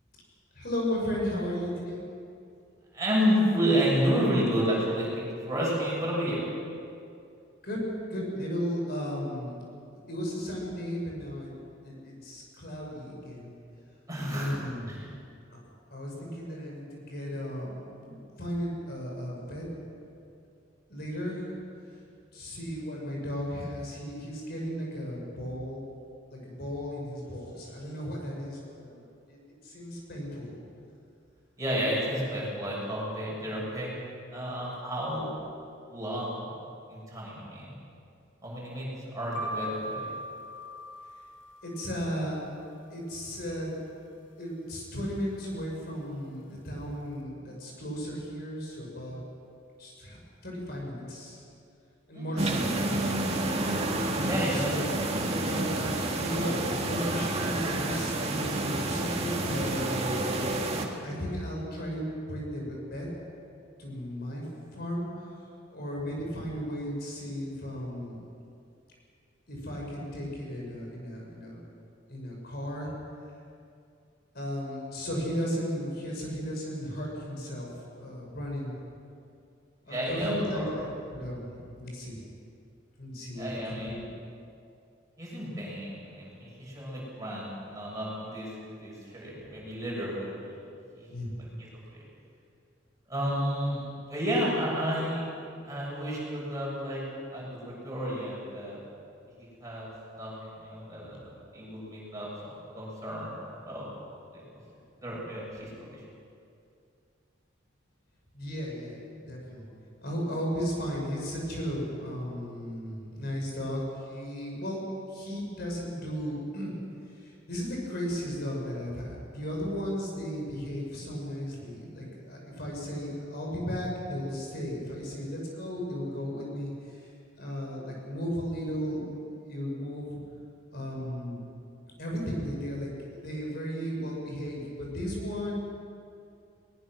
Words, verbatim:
Hello, my friend. How are you today? I'm really, I'm doing really good actually. Thank you for asking me. What about you? Good, good. Little. Um, it was a sunny day, but now it, it it's cloudy again. And I I was thinking that I need to get um find a, a, a vet later to see what my dog has. He he's getting like a ball, like a ball in his balls. I don't know what that is, but it, it seems painful. Yeah, yeah, it seems painful. I hope they they're okay. Uh, how long in time? I mean, how many minutes are the vet away? It's uh it's uh it's twenty minutes away from the town that's closer here, so about thirty-five minutes and more than that. Yeah, Yeah, so it's uh, you know, for a friend that has animals, uh, I think I'll try to bring the vet to my farm, or maybe find a way and see if um if I can take it in a in a in a in a car, um so he doesn't he, so he doesn't hurt himself uh, running. Uh, yeah, but I yeah, of will course. try. But um, let's see. Let's see Yeah, what I yeah. I can do. mean, he's in pain. I mean, he shouldn't like run. No, not in this this shape. Maybe later when when he's Yeah. when he's okay. Um, but yeah, I I, I wish your dog like a good recovery and that he has nothing. You know that uh, it will be not some concern about the cons- their, uh, his condition. Yeah, yeah, definitely. I hope, I hope he's fine. He's such a um nice dog. He well, he doesn't do. This is the craziest dog that I've had. The other ones they behave so nicely. Like uh, if I say I'll be back, they will stay. If I say let's go, they will go with me. Uh, like move a little, you move. Um, everything they they're like they're very well behaved. But this one,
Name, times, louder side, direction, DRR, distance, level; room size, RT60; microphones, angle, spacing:
voice 1, 0.5-2.0 7.6-7.8 8.1-9.6 10.1-11.6 11.8-13.5 14.3-15.0 15.5-15.6 15.9-17.7 18.0-19.7 20.9-21.5 22.3-25.8 26.3-29.0 29.3-30.5 41.6-42.4 42.9-43.7 44.4-49.2 49.8-50.2 50.4-51.4 52.1-52.8 54.0-55.0 55.4-60.3 61.0-63.1 63.8-64.5 64.7-65.3 65.7-68.2 69.5-71.6 72.1-72.9 74.3-78.7 79.8-82.2 83.0-84.1 91.1-91.3 101.2-101.3 108.3-109.0 109.3-109.7 110.0-114.8 115.1-116.8 117.2-127.1 127.4-130.2 130.7-131.4 132.0-135.6, equal, 55° left, -2 dB, 5.9 m, -35 dB
voice 2, 2.9-6.4 14.1-14.5 14.9-15.0 31.6-33.9 34.3-35.3 35.9-36.5 36.9-37.7 38.4-40.1 52.1-53.2 54.2-54.7 79.9-80.7 83.4-84.0 85.2-90.3 91.0-91.1 91.4-92.0 93.1-95.2 95.6-97.0 97.3-98.8 99.4-101.2 101.5-102.3 102.7-103.3 103.6-103.9 104.3-104.4 105.0-106.0, equal, 20° right, -5 dB, 7.6 m, -31 dB
sound 1, 39.3-41.5, equal, 70° left, 3.2 m, -37 dB
sound 2, 52.4-60.8, right 2 dB, 35° right, 2.1 m, -29 dB
22.0 x 20.5 x 6.4 m, 2.5 s
head